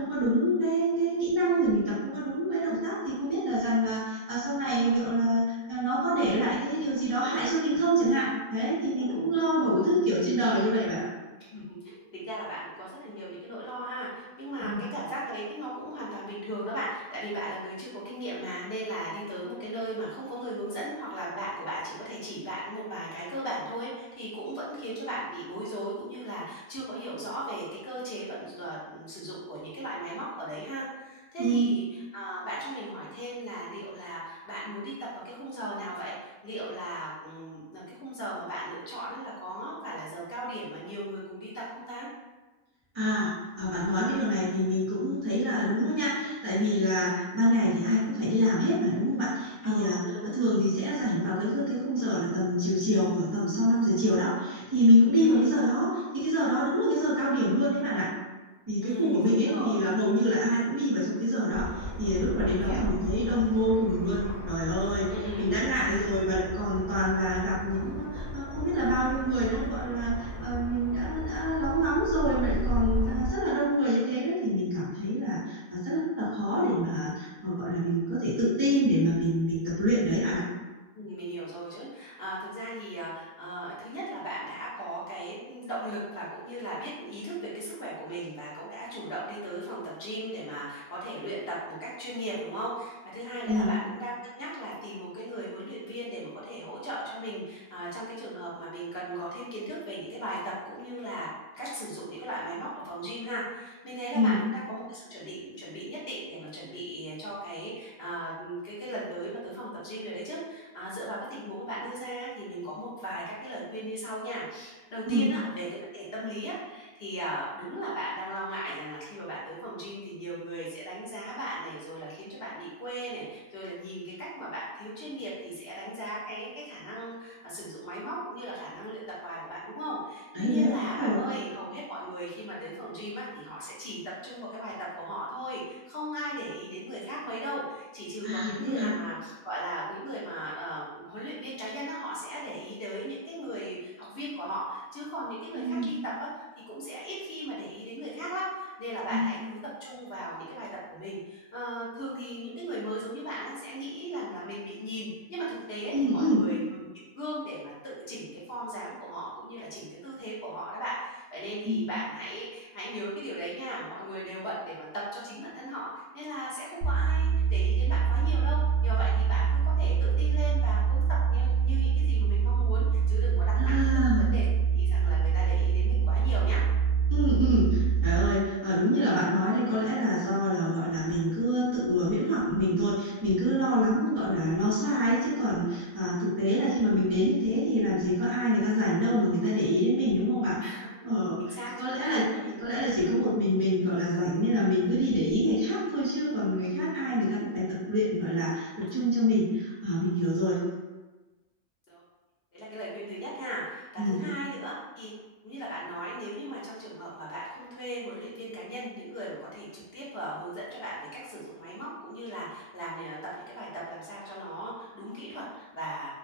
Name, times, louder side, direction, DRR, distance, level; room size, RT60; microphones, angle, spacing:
voice 1, 0.0-11.0 14.6-14.8 31.4-31.7 42.9-43.3 43.6-58.1 58.7-65.1 65.4-80.4 93.5-93.7 104.1-104.4 115.1-115.3 130.3-131.2 138.2-138.9 145.5-145.9 149.1-149.2 155.9-156.5 161.6-161.8 173.6-174.3 177.1-190.6 191.0-192.2 192.6-200.6 204.0-204.2, equal, 40° right, -10 dB, 0.4 m, -26 dB
voice 2, 9.0-9.3 9.6-9.9 11.5-42.1 49.6-50.4 55.1-55.5 58.8-59.8 62.4-62.9 65.1-66.1 80.9-101.3 101.5-156.9 157.1-174.4 174.7-176.6 190.6-190.9 191.4-192.6 201.9-202.0 202.5-205.1 205.4-216.1, right 1 dB, 55° left, -7 dB, 0.8 m, -37 dB
sound 1, 61.5-73.3, equal, 80° left, 1.1 m, -35 dB
sound 2, 166.8-178.3, right 6 dB, 85° right, 1.0 m, -25 dB
2.4 x 2.0 x 2.4 m, 1.2 s
omnidirectional pair, 1.4 m